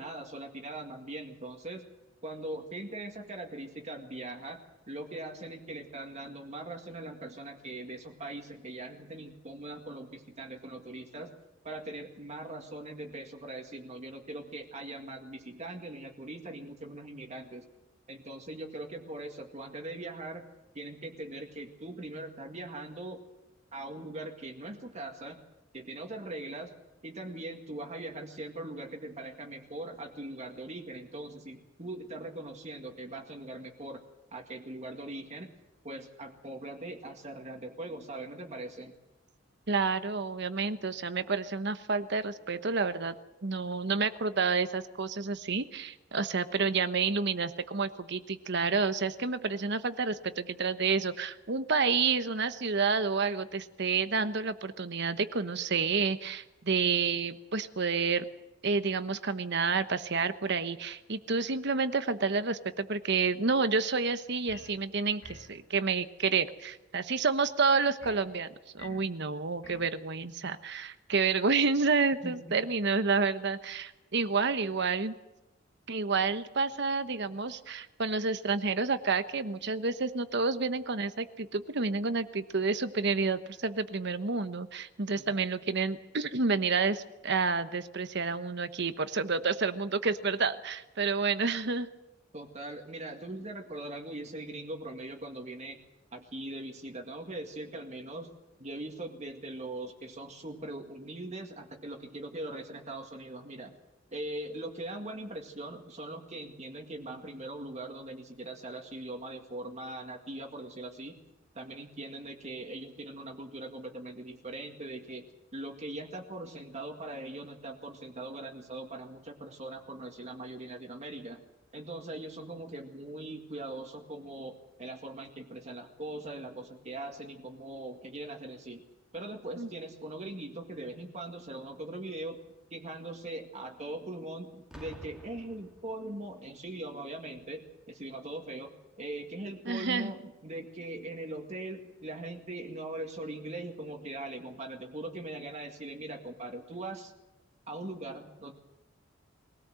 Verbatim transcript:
o las tiene andan bien. Entonces, cuando gente de esas características viaja, lo que hacen es que le están dando más razón a las personas que de esos países que ya están incómodas con los visitantes, con los turistas, para tener más razones de peso para decir, no, yo no quiero que haya más visitantes, ni haya turistas, ni mucho menos inmigrantes. Entonces yo creo que por eso tú antes de viajar tienes que entender que tú primero estás viajando a un lugar que no es tu casa, que tiene otras reglas, y también tú vas a viajar siempre a un lugar que te parezca mejor a tu lugar de origen. Entonces, si tú estás reconociendo que vas a un lugar mejor a que tu lugar de origen, pues acóplate a hacer reglas de juego, ¿sabes? ¿No te parece? Claro, obviamente, o sea, me parece una falta de respeto, la verdad, no, no me acordaba de esas cosas así, o sea, pero ya me iluminaste como el foquito y claro, o sea, es que me parece una falta de respeto que tras de eso, un país, una ciudad o algo te esté dando la oportunidad de conocer, de pues poder, eh, digamos, caminar, pasear por ahí, y tú simplemente faltarle el respeto porque, no, yo soy así y así me tienen que, se- que me querer. Así somos todos los colombianos. Uy, no, qué vergüenza, qué vergüenza estos términos, la verdad. Igual, igual. Igual pasa, digamos, con los extranjeros acá, que muchas veces no todos vienen con esa actitud, pero vienen con actitud de superioridad por ser de primer mundo. Entonces también lo quieren venir a, des- a despreciar a uno aquí por ser de tercer mundo, que es verdad. Pero bueno, Total, mira, tú me hiciste recordar algo y es el gringo promedio cuando viene aquí de visita. Tengo que decir que al menos yo he visto desde los que son súper humildes hasta que los que quiero que regresen a Estados Unidos. Mira, eh, los que dan buena impresión son los que entienden que van primero a un lugar donde ni siquiera se habla su idioma de forma nativa, por decirlo así. También entienden de que ellos tienen una cultura completamente diferente, de que lo que ya está por sentado para ellos no está por sentado garantizado para muchas personas, por no decir la mayoría en Latinoamérica. Entonces ellos son como que muy cuidadosos como en la forma en que expresan las cosas, en las cosas que hacen y cómo, qué quieren hacer en sí. Pero después tienes unos gringuitos que de vez en cuando será uno que otro video quejándose a todo pulmón de que es el colmo, en su idioma obviamente, ese idioma todo feo, eh, que es el colmo de que en el hotel la gente no habla solo inglés, y es como que dale, compadre, te juro que me da ganas de decirle, mira, compadre, tú vas a un lugar donde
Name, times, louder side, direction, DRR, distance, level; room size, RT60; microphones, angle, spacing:
voice 1, 0.0-1.8 2.2-11.3 11.6-17.7 18.1-20.5 20.7-23.2 23.7-25.4 25.7-26.7 27.0-34.0 34.3-35.5 35.8-38.9 72.2-72.4 85.2-85.3 92.3-95.8 96.1-98.3 98.6-103.7 104.1-111.2 111.5-115.3 115.5-121.4 121.7-128.8 129.1-132.4 132.7-138.7 139.0-140.2 140.4-147.1 147.7-148.5, right 2 dB, 35° right, 3 dB, 2.0 m, -41 dB
voice 2, 39.7-43.2 43.4-58.3 58.6-75.1 75.9-91.9 129.6-129.7 139.7-140.1, right 4 dB, 60° right, 11 dB, 1.1 m, -29 dB
sound 1, 64.5-64.8 65.2-65.6 68.0-68.3 68.8-69.1 69.6-69.9, left 3 dB, 85° left, 4.3 m, -49 dB
Boom, 134.7-136.5 137.3-137.6, equal, 5° right, 2.0 m, -51 dB
22.5 x 17.5 x 7.7 m, 1.0 s
head